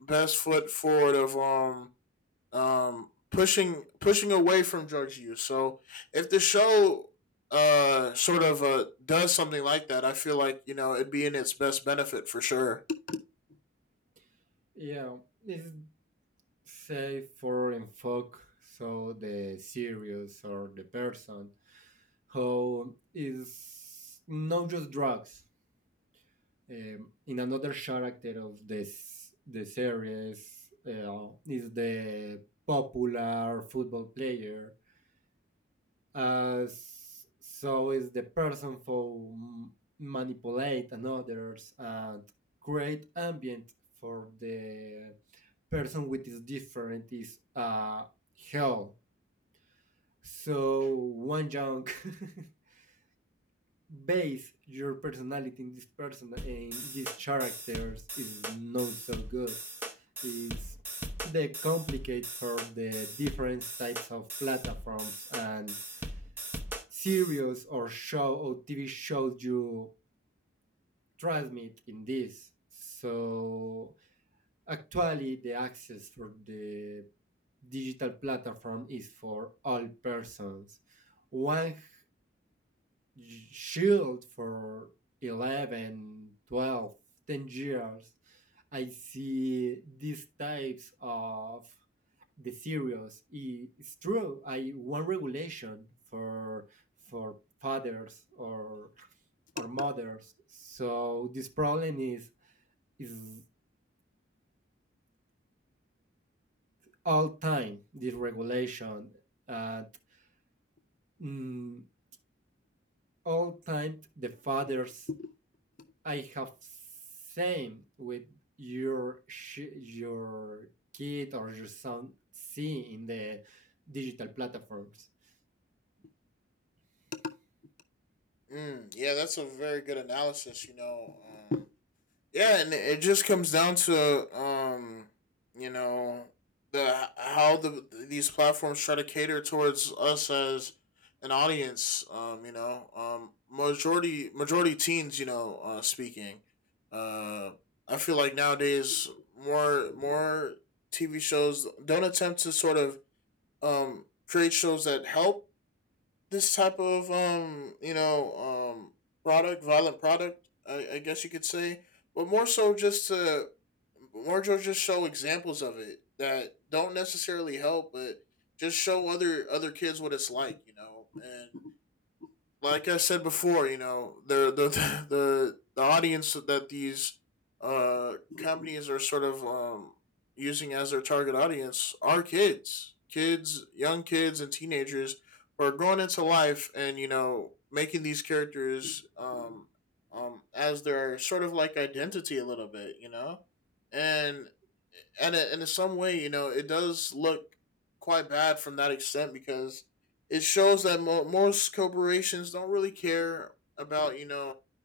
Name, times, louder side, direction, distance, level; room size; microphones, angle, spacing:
voice 1, 0.1-1.9 2.5-3.1 3.3-7.0 7.5-13.2 128.5-131.6 132.3-135.0 135.6-136.3 136.7-140.7 141.2-146.4 146.9-147.5 147.9-150.6 150.9-152.9 153.6-154.0 154.3-155.3 156.3-158.9 159.2-160.3 160.7-161.8 162.2-163.5 164.1-168.1 168.6-171.5 172.6-177.1 177.6-179.9 180.4-185.1 185.6-189.6 190.1-193.4 193.9-194.5 195.2-197.4 198.1-199.8 200.3-203.5 203.8-204.5, left 4 dB, 45° left, 0.6 m, -29 dB
voice 2, 14.7-15.9 16.7-21.9 22.3-25.4 26.7-30.5 30.8-32.4 32.7-34.7 36.1-39.7 40.0-42.2 42.6-43.6 44.0-45.1 45.7-48.1 48.4-48.9 50.2-52.4 53.9-59.6 60.2-60.7 61.2-65.7 66.9-69.9 71.2-72.5 72.8-73.9 74.7-77.0 77.6-80.7 81.3-81.9 83.2-84.9 85.2-86.9 87.3-88.0 88.7-91.6 92.4-95.8 96.1-96.6 97.1-97.3 97.6-99.1 99.6-100.3 100.5-102.2 103.0-103.4 107.0-109.1 109.5-109.9 111.2-111.8 113.2-115.0 116.0-116.5 117.3-118.2 118.6-120.7 120.9-122.1 122.5-123.6 123.9-125.1, right 1 dB, 40° right, 1.1 m, -35 dB
sound 1, 56.4-67.4, right 1 dB, 10° right, 0.8 m, -40 dB
12.5 x 5.1 x 2.3 m
head